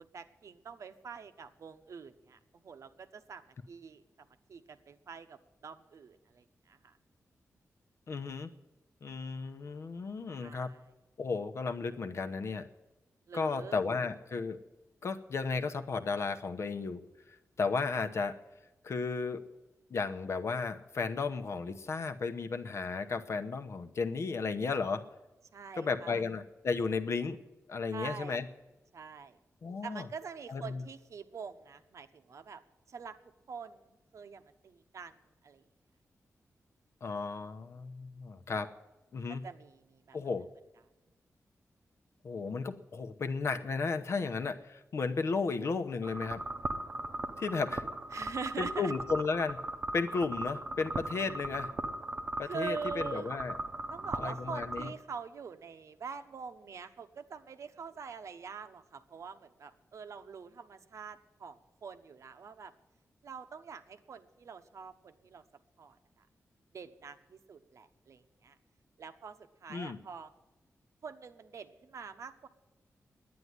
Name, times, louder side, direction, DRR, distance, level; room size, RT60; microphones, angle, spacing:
voice 1, 0.0-4.0 4.5-6.9 10.4-10.8 13.3-13.8 25.5-26.2 27.9-28.4 28.9-29.4 29.8-32.6 32.9-33.2 33.5-35.1 35.4-35.6 39.4-40.2 48.1-48.9 52.4-53.3 53.9-62.7 63.2-65.4 65.8-66.0 66.7-68.6 69.0-70.3 71.0-72.5, right 5 dB, 65° right, 10 dB, 0.9 m, -45 dB
voice 2, 8.1-8.5 9.0-10.7 11.2-12.7 13.3-14.6 15.0-17.0 17.3-18.4 18.8-19.4 19.9-25.1 25.7-27.4 27.7-28.5 29.6-30.1 30.5-30.8 37.0-38.7 39.1-39.4 40.1-40.5 42.2-46.4 47.4-47.9 48.6-49.6 49.9-51.7 52.4-53.6 54.2-54.9 69.7-70.0, left 4 dB, 55° left, 9 dB, 0.9 m, -34 dB
sound 1, 46.0-54.9, right 2 dB, 35° right, 0.8 m, -38 dB
10.5 x 9.5 x 9.8 m, 1.0 s
wide cardioid pair, 170°, 6 cm